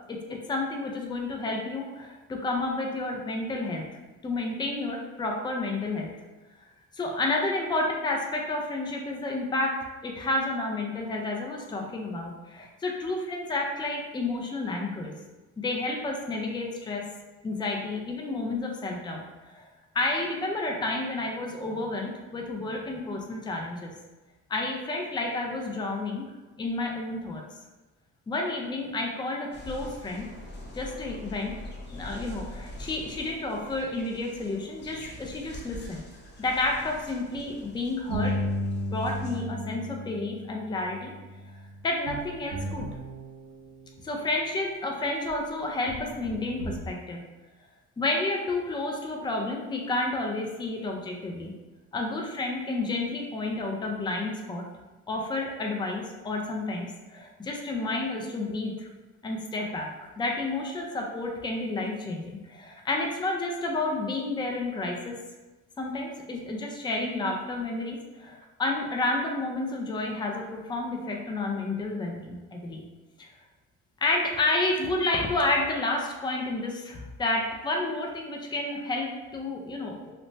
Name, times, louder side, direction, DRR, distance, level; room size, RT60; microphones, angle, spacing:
voice 1, 0.1-3.8 4.2-6.1 6.9-15.1 15.6-17.1 17.4-19.7 19.9-23.9 24.5-26.3 26.6-27.4 28.3-30.3 30.7-31.6 31.9-36.0 36.4-38.4 38.9-41.1 41.8-42.9 44.0-47.2 48.0-51.5 51.9-54.6 55.1-58.9 59.2-65.2 65.8-72.8 73.2-73.3 74.0-80.1, left 2 dB, 15° left, 1 dB, 0.4 m, -30 dB
sound 1, 29.5-39.4, left 1 dB, 35° left, 0.8 m, -44 dB
sound 2, 38.1-44.0 45.3-45.4 45.9-46.9, equal, 80° right, 0.5 m, -35 dB
2.7 x 2.0 x 3.1 m, 1.2 s
cardioid pair, 90°, 30 cm